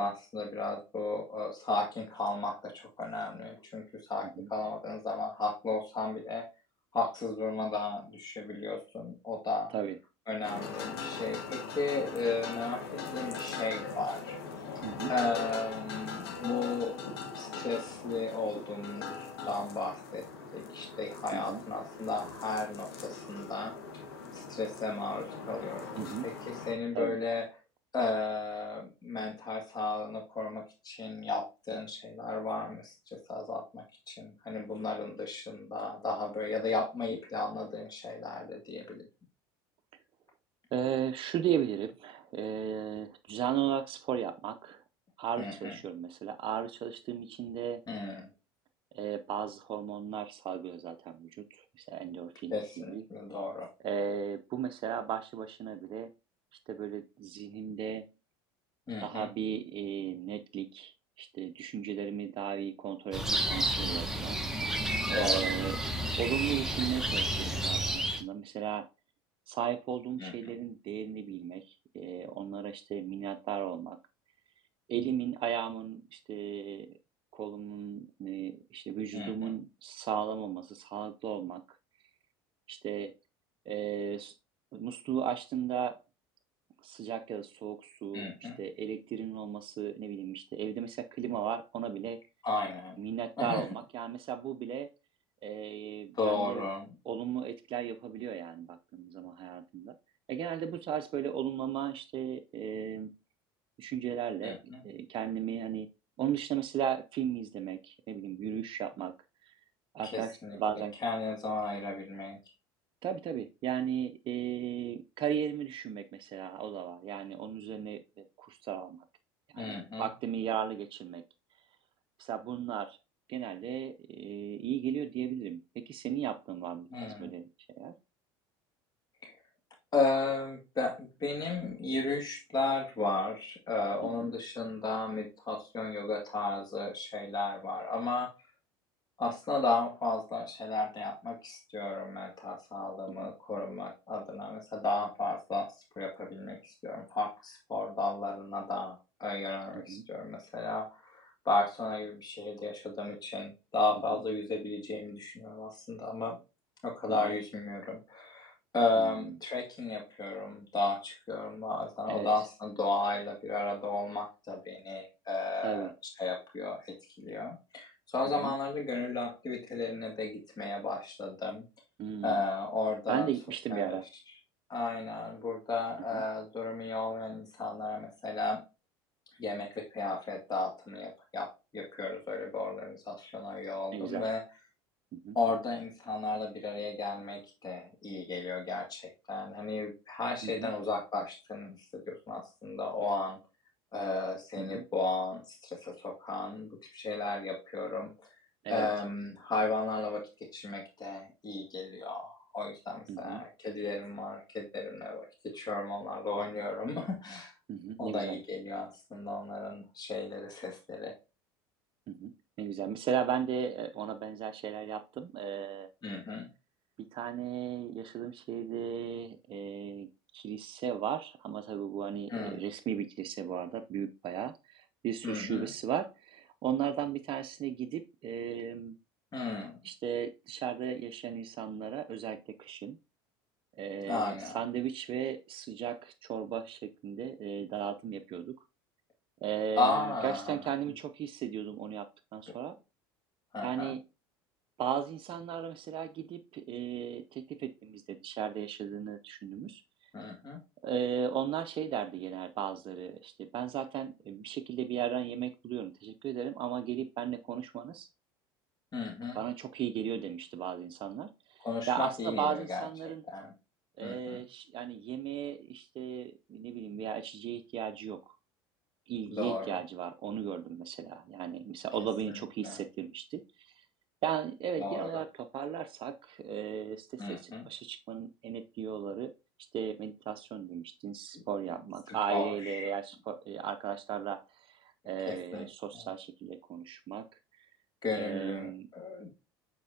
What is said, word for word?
Aslında biraz bu, ııı, sakin kalmak da çok önemli. Çünkü Hı sakin hı. kalamadığın zaman haklı olsan bile haksız duruma da düşebiliyorsun. O da Tabii. önemli bir şey. Peki, eee, merak ettiğim bir şey var. Hı hı. Emm, bu stresli olduğumuzdan bahsettik. İşte, Hı hı. hayatın aslında her noktasında strese maruz Hı kalıyoruz. hı. Peki, senin Tabii. böyle, eee, mental sağlığını korumak için yaptığın şeyler var mı stresi azaltmak için? Hani, bunların dışında daha böyle ya da yapmayı planladığın şeyler de diyebilirim. Eee, şu diyebilirim, eee, düzenli olarak spor yapmak, Hı ağırlık hı. çalışıyorum mesela. Ağırlık çalıştığım için de, Hıı. eee, bazı hormonlar salgılıyor zaten vücut. Mesela endorfin gibi. Kesinlikle doğru. Eee, bu mesela başlı başına bile, işte, böyle zihnimde Hı hı. daha bir, eee, netlik, işte, düşüncelerimi daha iyi kontrol etme şansım oluyor falan. Doğru. Eee, olumlu düşünmeye çalışıyorum hayatım aslında. Mesela sahip olduğum Hı hı. şeylerin değerini bilmek, eee, onlara, işte, minnettar olmak, elimin, ayağımın, işte, kolumun, eee, işte, Hı hı. vücudumun sağlam olması, sağlıklı olmak, işte, eee, s musluğu açtığında sıcak ya da soğuk Hı su, hı. işte, elektriğin olması, ne bileyim, işte, evde mesela klima var, ona bile Aynen. minnettar olmak. Yani, mesela bu bile, eee, bende Doğru. olumlu etkiler yapabiliyor, yani, baktığım zaman hayatımda. E, genelde bu tarz böyle olumlama, işte, emm, Hı düşüncelerle, hı. eee, kendimi, hani, onun dışında mesela film izlemek, ne bileyim, yürüyüş yapmak, arkadaşlarla Kesinlikle. bazen. Kendine zaman ayırabilmek. Tabii, tabii. Yani, eee, kariyerimi düşünmek mesela, o da var. Yani, onun üzerine, eee, kurslar almak, Hı yani, hı. vaktimi yararlı geçirmek. Mesela bunlar genelde, eee, iyi geliyor diyebilirim. Peki senin yaptığın var mı bu tarz Hıı. böyle şeyler? Eee, be benim yürüyüşler var. Eee, Hı onun hı. dışında meditasyon, yoga tarzı şeyler var ama aslında daha fazla şeyler de yapmak istiyorum mental Hı hı. sağlığımı korumak adına. Mesela daha fazla spor yapabilmek istiyorum. Farklı spor dallarına da, eee, Hı yönelmek hı. istiyorum. Mesela Barcelona gibi bir şehirde yaşadığım için daha Hı hı. fazla yüzebileceğimi düşünüyorum aslında ama o Hı kadar hı. yüzmüyorum. Emm, Hımm. trekking yapıyorum, dağa çıkıyorum bazen. O da Evet, aslında doğayla bir arada olmak da beni, eee, tabii. şey yapıyor, etkiliyor. Son Hı hı. zamanlarda gönüllü aktivitelerine de gitmeye başladım. Hımm. Eee, Ben de orada gitmiştim bir sosyal ara. Aynen. Burada, Hı hı. eee, durumu iyi olmayan insanlara mesela yemek ve kıyafet dağıtımı yap yap yapıyoruz. Öyle bir organizasyona üye Ne oldum güzel. ve Hı hı. orada insanlarla bir araya gelmek de iyi geliyor gerçekten. Hani, her Hı hı. şeyden uzaklaştığını hissediyorsun aslında o an. Eee, Hı hı. seni boğan, strese sokan bu tip şeyler yapıyorum. Evet. Emm, hayvanlarla vakit geçirmek de iyi geliyor. O yüzden Hı hı. mesela kedilerim var, kedilerimle vakit geçiriyorum, onlarla oynuyorum. Hı hı. Ne O da iyi güzel. geliyor aslında onların şeyleri, sesleri. Hı hı. Ne güzel. Mesela ben de, eee, ona benzer şeyler yaptım. Eee, Hı hı. bir tane yaşadığım şehirde, eee, kilise var ama tabii bu, hani, eee, Hı. resmî bir kilise bu arada, büyük bayağı. Bir Hı sürü hı. şubesi var. Onlardan bir tanesine gidip, emm, Hıı. işte, dışarıda yaşayan insanlara özellikle kışın, eee, Aynen. sandviç ve sıcak çorba şeklinde, eee, dağıtım yapıyorduk. Eee, gerçekten A! kendimi çok iyi hissediyordum onu yaptıktan sonra. Hı hı. Yani, bazı insanlarla mesela gidip, eee, teklif ettiğimizde dışarıda yaşadığını düşündüğümüz, Hı hı. eee, onlar şey derdi genel bazıları, işte, "Ben zaten, eee, bir şekilde bir yerden yemek buluyorum, teşekkür ederim ama gelip benimle konuşmanız Hı hı. bana çok iyi geliyor." demişti bazı insanlar. Ya, Konuşmak iyi aslında bazı geliyor insanların, gerçekten. Hı hı. eee, ş yani, yemeğe, işte, ne bileyim veya içeceğe ihtiyacı yok. İlgiye Doğru. ihtiyacı var. Onu gördüm mesela. Yani, mesela o da beni çok iyi Kesinlikle. hissettirmişti. Yani, evet, genel Doğru. olarak toparlarsak, eee, Hı stresle çık hı. başa çıkmanın en etkili yolları, işte, meditasyon demiştin, spor yapmak, Spor. aileyle veya spor eee, arkadaşlarla, eee, Kesinlikle. sosyal şekilde konuşmak. Gönüllü, Emm, eee,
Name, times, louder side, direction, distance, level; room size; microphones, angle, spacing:
voice 1, 0.0-3.8 4.1-6.5 6.9-9.7 10.3-12.8 13.1-14.4 15.1-16.9 17.3-20.2 20.5-24.0 24.3-27.5 27.9-39.1 45.4-45.7 47.9-48.3 52.5-53.7 58.9-59.3 65.1-65.6 70.2-70.6 79.1-79.5 88.1-88.6 92.4-93.0 93.4-93.6 96.1-96.9 104.4-104.8 110.0-110.6 111.0-112.4 119.6-120.1 126.9-127.3 129.2-129.3 129.9-138.3 139.2-156.4 156.8-165.8 166.2-171.7 172.2-173.3 173.7-174.0 174.7-178.6 179.4-184.4 185.4-193.4 193.9-198.1 198.7-205.3 205.5-207.5 208.0-211.1 216.0-216.5 222.3-222.6 225.2-225.7 229.3-229.8 234.1-234.6 239.8-240.6 243.5-243.9 250.1-250.6 258.9-259.4 261.6-262.8 263.3-263.5 264.0-264.4 269.3-269.8 272.3-272.8 274.8-275.1 277.2-277.7 281.3-281.4 282.3-282.9 285.3-285.7 288.0-289.3, left 3 dB, 35° left, 2.0 m, -34 dB
sound 1, 10.4-26.7, left 5 dB, 85° left, 1.4 m, -41 dB
voice 2, 21.3-21.6 26.0-26.3 26.9-27.2 40.7-44.8 45.2-47.8 48.9-52.5 52.9-53.0 53.8-56.1 56.7-58.1 59.0-64.4 65.1-65.8 66.2-68.9 69.5-74.0 74.9-76.9 77.3-81.6 82.7-83.1 83.7-84.3 84.7-86.0 86.8-92.2 93.0-94.9 95.4-96.6 97.1-100.0 100.3-103.2 103.8-104.6 104.8-105.9 106.2-109.1 109.4-109.5 109.9-110.9 113.0-119.0 119.5-121.2 122.2-123.0 123.3-125.6 125.8-127.5 127.8-127.9 134.0-134.3 143.2-143.3 149.7-150.0 157.1-157.3 159.0-159.2 162.1-162.3 165.6-165.9 168.4-168.5 172.0-172.4 173.1-174.0 176.1-176.2 183.9-184.3 185.1-185.4 190.4-190.7 194.6-194.8 198.6-198.9 203.1-203.4 207.7-208.4 212.1-212.3 212.6-215.9 217.0-229.0 229.8-233.0 233.8-238.5 239.4-242.8 243.6-244.0 244.8-249.8 250.8-258.1 259.3-263.2 264.0-268.3 269.1-273.7 274.2-279.3 279.7-287.3 288.2-288.9, right 9 dB, 45° right, 0.5 m, -36 dB
sound 2, 63.1-68.2, right 1 dB, 5° right, 1.2 m, -31 dB
8.2 x 4.2 x 2.7 m
hypercardioid pair, 85°, 12 cm